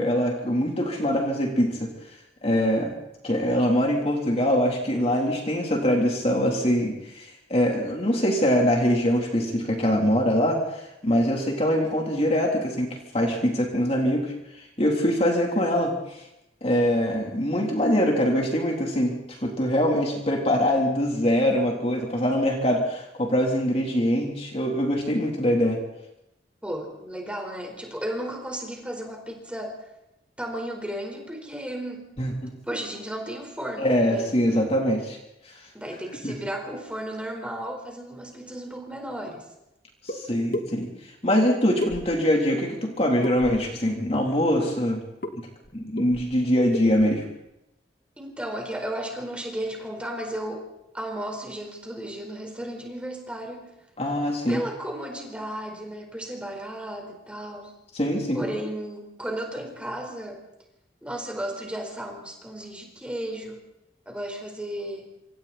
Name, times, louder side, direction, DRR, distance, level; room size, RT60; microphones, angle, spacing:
voice 1, 0.0-1.9 2.4-2.9 3.2-16.2 16.6-25.8 32.2-32.5 33.8-35.2 36.2-36.3 40.0-40.9 41.2-45.0 45.7-47.2 54.0-54.6 57.9-58.4, equal, 35° left, 0 dB, 3.5 m, -23 dB
voice 2, 26.6-29.8 30.4-32.1 32.7-34.6 35.7-39.5 48.2-50.7 50.9-53.7 54.5-57.7 58.3-60.4 61.0-63.6 64.1-65.1, right 1 dB, 5° right, 2 dB, 4.5 m, -34 dB
sound 1, 40.1-40.2 40.5-40.7 41.8-42.4 43.2-43.7 45.2-45.3 45.6-45.7 46.0-46.4 46.7-47.1, left 1 dB, 50° left, 2.2 m, -32 dB
27.0 x 26.0 x 4.3 m, 0.87 s
head